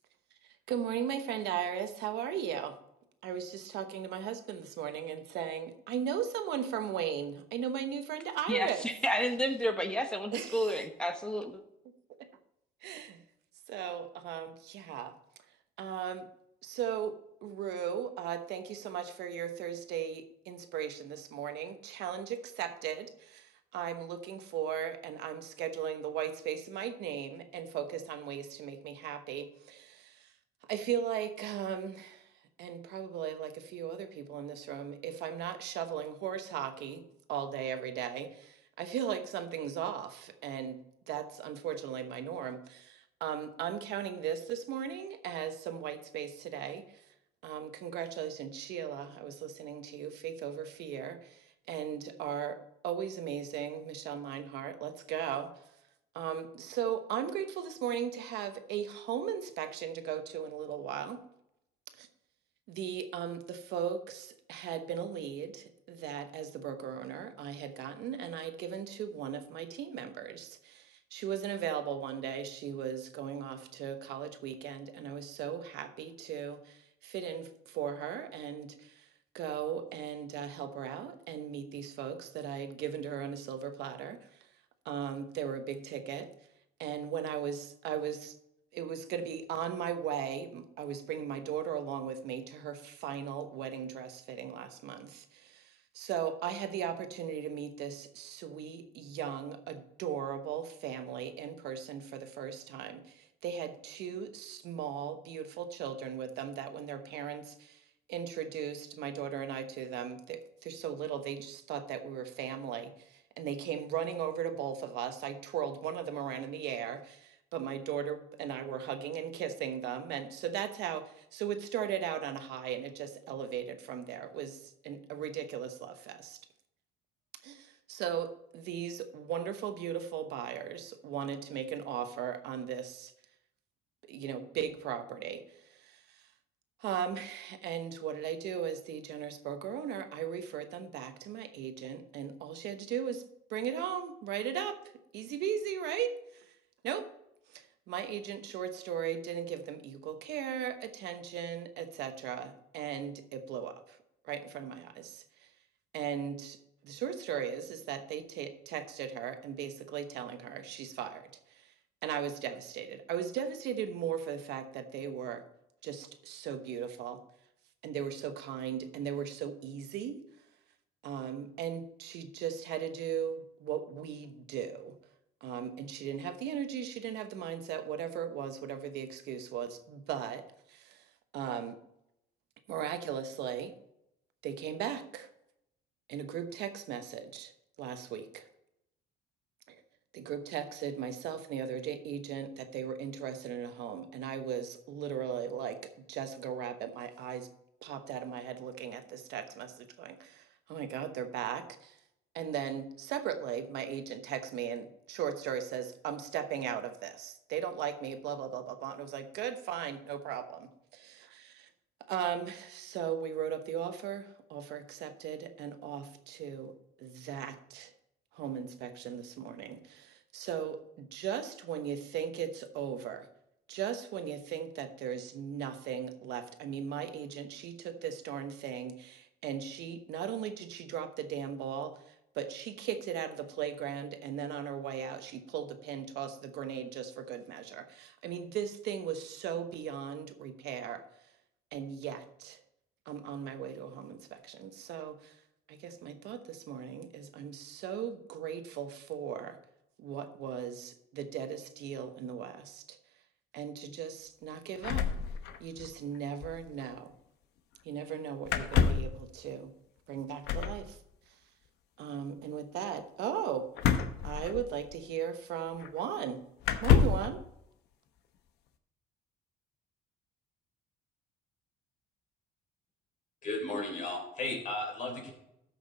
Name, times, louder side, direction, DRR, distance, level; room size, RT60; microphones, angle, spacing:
voice 1, 0.7-2.8 3.2-8.8 10.3-10.7 12.2-12.3 12.8-13.2 13.7-15.1 15.8-16.3 16.6-30.3 30.7-32.3 32.6-37.0 37.3-40.8 41.1-47.0 47.4-55.5 56.1-61.2 61.9-62.1 62.7-79.1 79.3-84.2 84.8-86.3 86.8-88.4 88.7-107.8 108.1-126.4 127.4-133.1 134.1-136.2 136.8-143.2 143.5-144.8 145.1-146.4 146.8-147.1 147.5-154.0 154.2-155.5 155.9-156.6 156.8-161.7 162.0-165.4 165.8-167.2 167.8-170.2 171.0-175.0 175.4-181.1 181.3-181.8 182.7-183.7 184.4-185.3 186.1-187.5 187.8-188.5 189.7-189.8 190.1-197.5 197.8-202.0 202.3-211.7 212.0-217.9 218.3-223.3 223.7-241.0 241.7-242.6 243.1-245.4 245.7-249.6 250.0-253.0 253.5-255.0 255.6-257.1 257.8-259.7 260.1-261.0 262.0-263.7 264.2-266.4 266.8-267.4, right 9 dB, 80° right, 9 dB, 1.1 m, -37 dB
voice 2, 8.5-11.6, equal, 5° left, 7 dB, 1.0 m, -31 dB
sound 1, 254.8-255.9 256.2-256.3 256.4-256.6 258.5-259.2 260.4-260.8 263.8-264.9 265.8-265.9 266.6-267.3, left 7 dB, 80° left, 1.0 m, -28 dB
voice 3, 273.4-275.3, left 2 dB, 50° left, 1 dB, 3.7 m, -35 dB
13.5 x 6.0 x 4.0 m, 0.80 s
cardioid pair, 110°, 17 cm